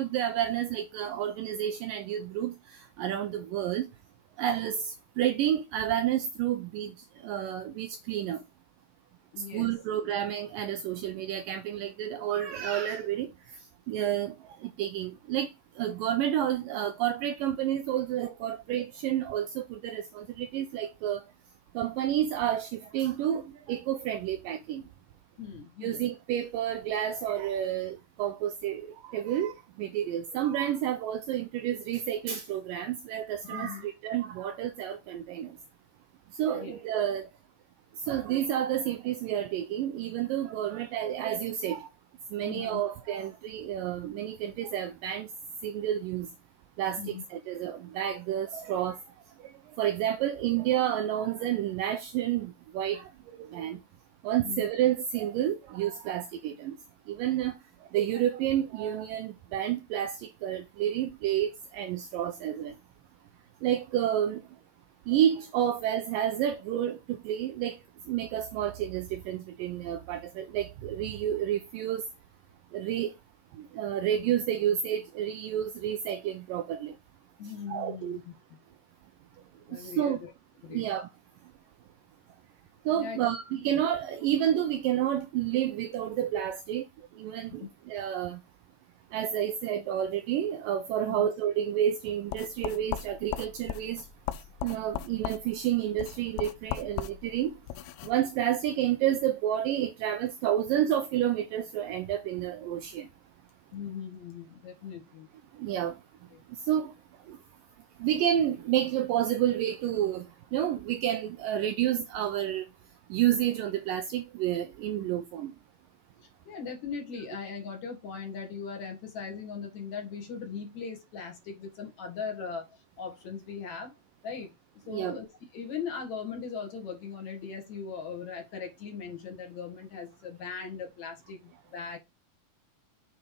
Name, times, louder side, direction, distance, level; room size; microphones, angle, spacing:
voice 1, 0.0-3.9 4.4-7.0 7.2-8.4 9.5-13.3 13.9-21.2 21.8-24.8 25.8-35.6 36.3-37.3 38.1-41.9 42.3-45.3 45.6-46.3 46.8-49.0 49.4-49.5 49.8-53.8 54.2-56.8 57.1-57.6 57.9-62.8 63.6-64.4 65.1-67.8 68.1-72.1 72.7-73.1 73.5-77.0 77.7-78.2 79.7-80.2 80.7-81.1 82.9-86.9 87.2-88.4 89.1-94.1 94.6-97.6 98.0-103.1 105.6-106.0 106.6-106.9 107.3-107.4 108.0-112.7 113.1-115.5 124.9-125.2, right 11 dB, 90° right, 2.0 m, -30 dB
voice 2, 9.3-9.7 25.4-26.0 33.5-33.9 36.5-36.7 42.4-42.8 47.0-47.2 54.4-54.6 77.4-78.3 79.7-80.3 80.6-80.9 82.9-83.3 83.7-83.8 87.6-87.7 91.1-91.3 103.7-105.3 106.3-106.4 116.2-124.0 124.2-125.3 125.5-132.0, left 6 dB, 55° left, 2.6 m, -39 dB
sound 1, 92.3-98.1, left 13 dB, 85° left, 2.6 m, -38 dB
7.6 x 4.1 x 5.1 m
omnidirectional pair, 4.6 m